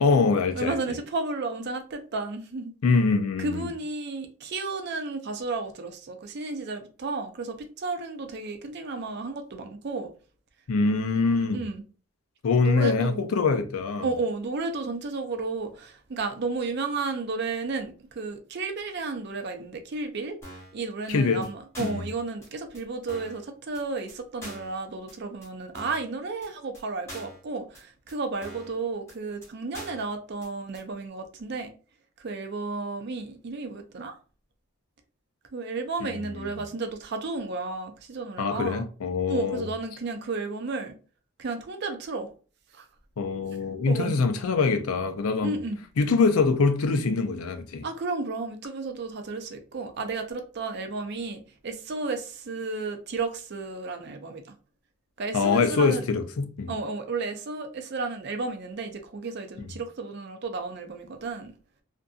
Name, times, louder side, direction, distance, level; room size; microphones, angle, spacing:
voice 1, 0.0-1.0 2.8-3.7 10.7-11.6 12.4-14.1 21.1-21.5 21.8-22.0 36.0-36.1 36.4-36.6 38.4-39.7 43.2-45.6 46.0-47.9 55.3-56.7 59.6-59.7, left 4 dB, 85° left, 0.4 m, -24 dB
voice 2, 0.6-2.7 3.4-10.1 10.8-10.9 11.3-11.8 12.6-13.2 14.0-20.4 20.7-31.7 32.2-34.1 35.5-38.9 39.3-40.9 41.4-42.3 42.7-42.8 43.9-44.2 45.4-45.8 47.8-54.4 55.2-56.1 56.7-61.5, right 3 dB, 50° right, 0.4 m, -33 dB
sound 1, 20.4-20.7 21.1-21.2 21.4-21.5 21.7-22.1 22.4-22.5 22.7-22.8 23.1-23.4 23.7-23.8 24.1-24.2 24.4-24.7 25.1-25.2 25.4-25.5 25.7-26.1 26.4-26.5 26.7-26.8 27.1-27.4 27.7-27.8 28.1-28.2 28.4-28.7 29.1-29.2 29.4-29.5 29.7-30.1 30.4-30.5 30.7-30.8, equal, 10° left, 0.8 m, -43 dB
2.6 x 2.5 x 2.3 m
head